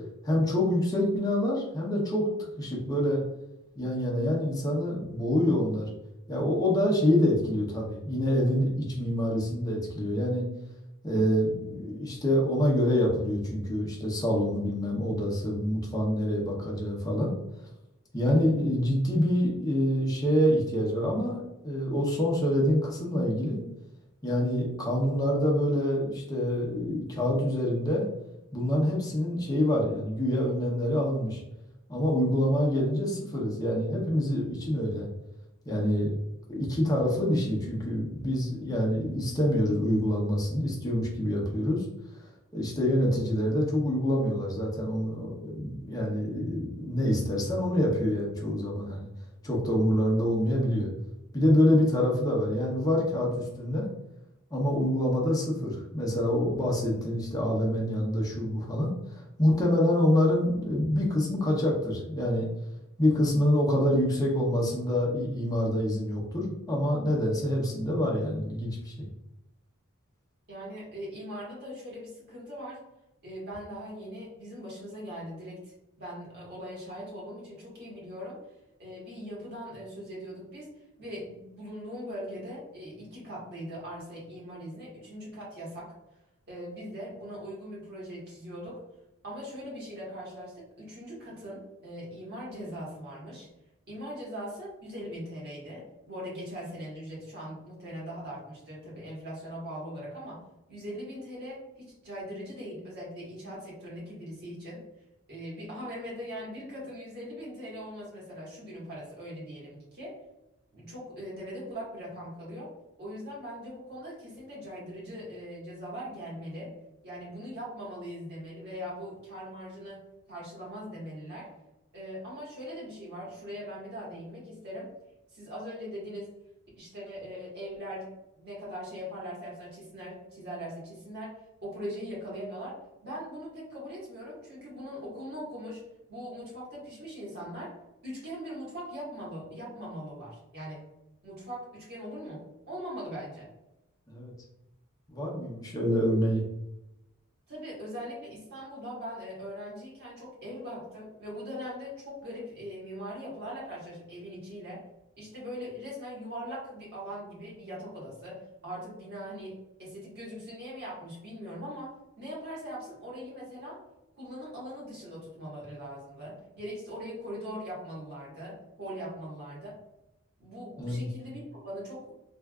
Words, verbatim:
Hem çok yüksek binalar hem de çok tıkışık böyle yan yana. Yani insanı boğuyor onlar. Ya o, o da şeyi de etkiliyor tabii. Yine evin iç mimarisini de etkiliyor. Yani e, işte ona göre yapılıyor çünkü işte salonu bilmem odası, mutfağın nereye bakacağı falan. Yani e, ciddi bir e, şeye ihtiyaç var ama e, o son söylediğin kısımla ilgili yani kanunlarda böyle işte e, kağıt üzerinde bunların hepsinin şeyi var yani güya önlemleri alınmış. Ama uygulamaya gelince sıfırız. Yani hepimiz için öyle. Yani iki taraflı bir şey çünkü biz yani istemiyoruz uygulanmasını, istiyormuş gibi yapıyoruz. İşte yöneticiler de çok uygulamıyorlar zaten onu yani ne istersen onu yapıyor yani çoğu zaman yani. Çok da umurlarında olmayabiliyor. Bir de böyle bir tarafı da var. Yani var kağıt üstünde ama uygulamada sıfır. Mesela o bahsettiğin işte A V M'nin yanında şu bu falan. Muhtemelen onların bir kısmı kaçaktır. Yani bir kısmının o kadar yüksek olmasında i- imarda izin yoktur. Ama nedense hepsinde var yani ilginç bir şey. Yani e, imarda da şöyle bir sıkıntı var. E, ben daha yeni bizim başımıza geldi direkt. Ben e, olaya şahit olduğum için çok iyi biliyorum. E, bir yapıdan e, söz ediyorduk biz ve bulunduğum bölgede e, iki katlıydı arsa imar izni. Üçüncü kat yasak. E, biz de buna uygun bir proje çiziyorduk. Ama şöyle bir şeyle karşılaştık. Üçüncü katın e, imar cezası varmış. İmar cezası yüz elli bin T L'ydi. Bu arada geçen senenin ücreti şu an muhtemelen daha da artmıştır tabii enflasyona bağlı olarak ama yüz elli bin T L hiç caydırıcı değil özellikle inşaat sektöründeki birisi için. Ee, bir A V M'de yani bir katın yüz elli bin T L olması mesela şu günün parası öyle diyelim ki çok e, devede kulak bir rakam kalıyor. O yüzden bence bu konuda kesinlikle caydırıcı e, cezalar gelmeli. Yani bunu yapmamalıyız demeli veya bu kar marjını karşılamaz demeliler. E, ama şöyle de bir şey var. Şuraya ben bir daha değinmek isterim. Siz az önce dediniz işte e, evler ne kadar şey yaparlarsa yapsınlar, çizsinler, çizerlerse çizsinler, o projeyi yakalayamıyorlar. Ben bunu pek kabul etmiyorum. Çünkü bunun okulunu okumuş, bu mutfakta pişmiş insanlar üçgen bir mutfak yapmalı, yapmamalılar. Yani mutfak üçgen olur mu? Olmamalı bence. Evet. Var mıymış öyle örneği? Tabii özellikle İstanbul'da ben e, öğrenciyken çok ev baktım ve bu dönemde çok garip e, mimari yapılarla karşılaştım evin içiyle. İşte böyle resmen yuvarlak bir alan gibi bir yatak odası. Artık bina hani estetik gözüksün diye mi yapmış bilmiyorum ama ne yaparsa yapsın orayı mesela kullanım alanı dışında tutmaları lazımdı. Gerekirse orayı koridor yapmalılardı, hol yapmalılardı. Bu bu Evet. şekilde bir bana çok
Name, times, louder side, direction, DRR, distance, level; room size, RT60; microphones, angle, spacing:
voice 1, 0.2-3.2 3.8-5.9 6.3-10.4 11.0-17.3 18.1-23.6 24.2-28.0 28.5-31.4 31.9-35.1 35.7-36.1 36.5-41.9 42.5-49.1 49.4-50.9 51.3-53.9 54.5-62.5 63.0-69.1 144.1-144.3 145.1-146.4 170.8-171.1, left 1 dB, 20° left, -2 dB, 0.7 m, -26 dB
voice 2, 70.5-72.8 73.2-75.6 76.0-78.4 78.8-80.7 81.0-85.9 86.5-88.8 89.2-93.5 93.9-100.4 100.7-104.8 105.3-110.1 110.7-112.7 113.0-116.7 117.0-120.0 120.3-121.5 121.9-124.9 125.3-126.3 126.8-128.1 128.4-131.3 131.6-132.8 133.0-135.8 136.1-137.7 138.0-140.8 141.2-142.4 142.7-143.5 147.5-154.8 155.2-159.5 159.8-163.8 164.2-169.8 170.4-172.1, equal, 50° right, -5 dB, 1.5 m, -40 dB
3.4 x 2.5 x 2.3 m, 0.90 s
head